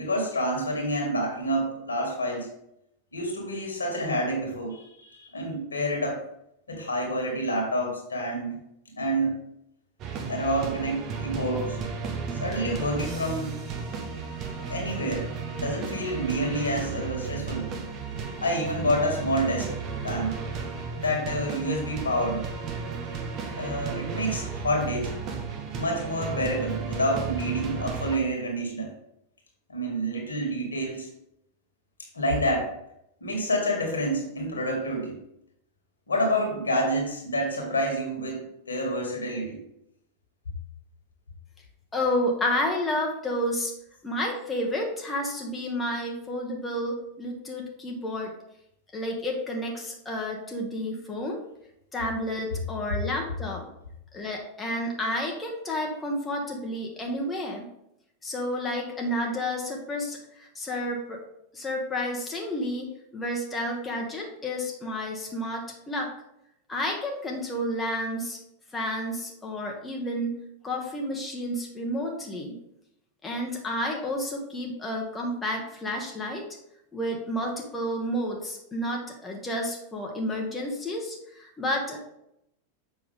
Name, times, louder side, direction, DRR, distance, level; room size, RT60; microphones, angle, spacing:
voice 1, 0.0-2.5 3.1-6.2 6.7-8.6 9.0-9.4 10.3-11.8 12.4-13.6 14.7-15.3 15.5-17.7 18.4-19.8 20.0-20.4 21.0-22.4 23.6-25.1 25.7-28.9 29.7-31.1 32.1-32.7 33.2-35.2 36.1-39.6, equal, 75° left, 1 dB, 2.1 m, -28 dB
sound 1, 10.0-28.2, right 5 dB, 35° right, 1.2 m, -34 dB
voice 2, 41.9-43.7 44.0-48.3 48.9-51.4 51.9-53.6 54.1-57.7 58.2-61.2 61.5-66.1 66.7-68.4 68.7-70.4 70.6-72.6 73.2-76.4 76.9-82.0, left 1 dB, 15° left, -1 dB, 1.3 m, -30 dB
7.1 x 5.9 x 3.6 m, 0.79 s
figure-of-eight pair, 90°, 0 cm